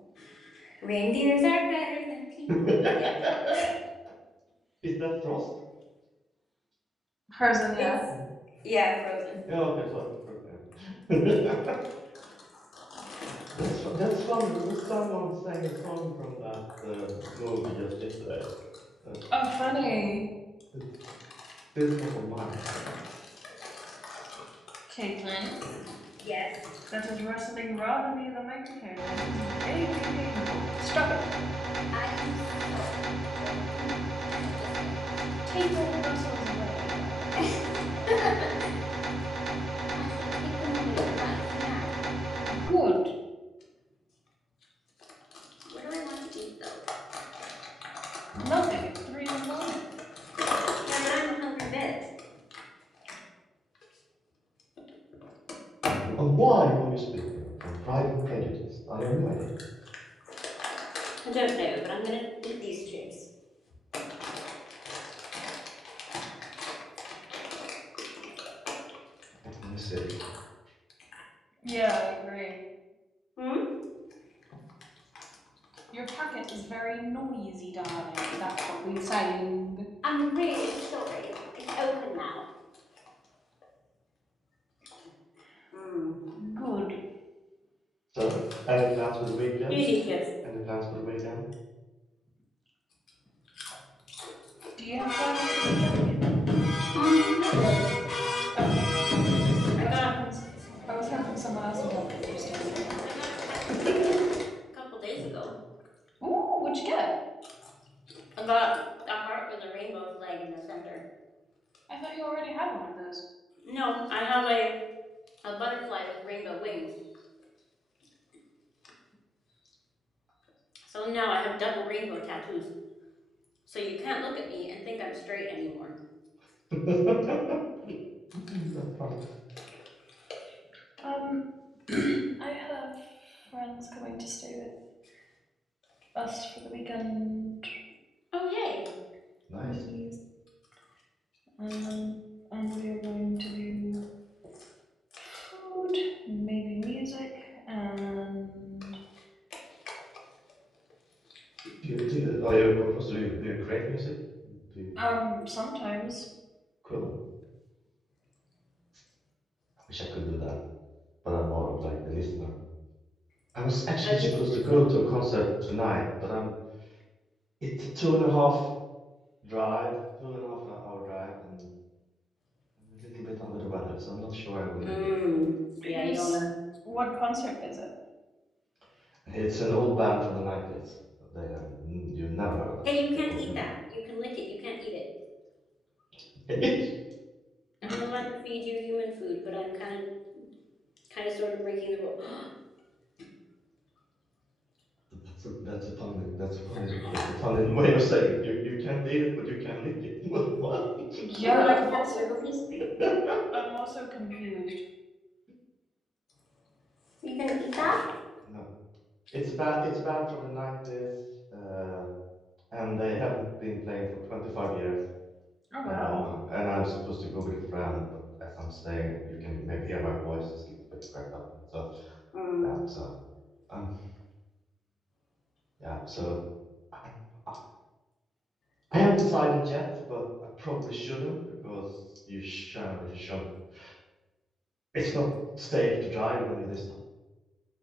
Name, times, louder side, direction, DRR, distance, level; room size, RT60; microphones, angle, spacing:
voice 1, 0.2-2.5 2.9-3.1 3.5-3.6 7.8-7.9 8.6-9.4 12.2-12.3 12.5-13.7 14.2-14.4 17.2-17.7 21.0-21.5 22.4-24.6 25.4-27.0 31.9-33.1 33.4-33.6 34.3-35.2 35.7-35.8 37.3-38.9 39.9-41.9 45.6-48.4 49.3-49.7 50.1-51.9 53.0-53.1 55.2-55.6 55.8-55.9 59.0-59.1 60.3-63.2 63.9-68.8 69.6-70.3 71.1-71.2 71.7-71.8 73.4-73.6 75.1-75.3 76.4-76.5 77.8-78.7 79.1-79.2 80.0-82.4 84.9-85.1 85.7-86.4 88.5-88.6 89.7-90.3 93.6-93.8 94.1-94.7 96.9-97.8 99.8-100.1 103.0-103.9 104.7-105.5 107.6-107.7 108.1-108.7 109.1-111.0 113.6-114.7 115.4-116.9 120.9-122.6 123.7-125.9 128.5-128.6 129.6-129.8 130.2-130.4 138.3-138.9 141.8-141.9 145.1-145.5 149.1-149.2 149.5-149.6 149.8-149.9 151.3-151.8 164.0-164.3 164.8-164.9 174.8-175.5 175.8-176.5 182.8-185.0 187.8-190.0 190.3-190.5 191.1-192.5 193.2-193.3 196.7-197.3 201.4-201.8 202.1-202.6 204.3-204.4 207.2-208.0 222.3-222.7, left 2 dB, 85° left, -1 dB, 0.6 m, -33 dB
voice 2, 2.5-3.7 4.8-5.5 9.5-11.7 12.9-13.0 13.5-18.4 19.0-19.2 20.7-20.8 21.7-22.5 48.3-48.4 56.2-58.5 58.9-59.5 69.4-70.1 88.1-88.4 88.7-89.8 90.4-91.5 103.7-104.2 105.2-105.3 126.7-127.9 128.3-129.2 139.5-139.7 151.8-154.1 154.4-154.9 156.8-157.1 159.9-160.5 161.2-162.5 163.5-166.5 167.6-168.7 169.4-169.9 170.2-171.7 172.9-174.9 179.3-180.9 181.3-182.8 183.4-183.6 186.1-186.2 186.5-186.9 195.4-197.0 197.4-201.5 202.7-203.6 208.5-208.6 209.3-211.1 211.5-212.1 212.7-215.0 215.8-218.0 218.4-220.5 221.7-221.8 222.6-223.1 223.7-223.9 225.8-226.4 227.0-227.1 228.9-230.2 230.6-231.4 231.6-231.8 232.3-233.4 233.7-233.9 234.9-235.3 235.6-236.9, equal, 55° right, -6 dB, 1.1 m, -30 dB
voice 3, 7.3-8.0 13.0-13.1 19.3-20.3 24.9-25.6 26.9-31.2 33.8-34.0 35.5-37.4 42.4-43.2 48.4-49.8 71.6-72.6 75.9-79.9 85.5-85.6 86.4-87.0 94.8-96.4 98.5-99.3 99.8-100.3 100.9-103.0 106.2-107.1 111.9-113.2 131.0-131.4 131.9-134.7 136.1-137.8 139.6-140.1 141.6-142.2 142.5-144.1 145.2-149.0 155.0-156.3 175.8-176.4 176.9-177.9 187.8-188.2 201.2-202.3 203.5-204.7 215.7-216.3, equal, 10° right, -2 dB, 0.5 m, -32 dB
sound 1, 29.0-42.7, right 2 dB, 80° right, 0.5 m, -33 dB
sound 2, 95.0-104.4, left 1 dB, 40° left, 0.5 m, -29 dB
2.2 x 2.1 x 2.7 m, 1.1 s
cardioid pair, 115°, 0 cm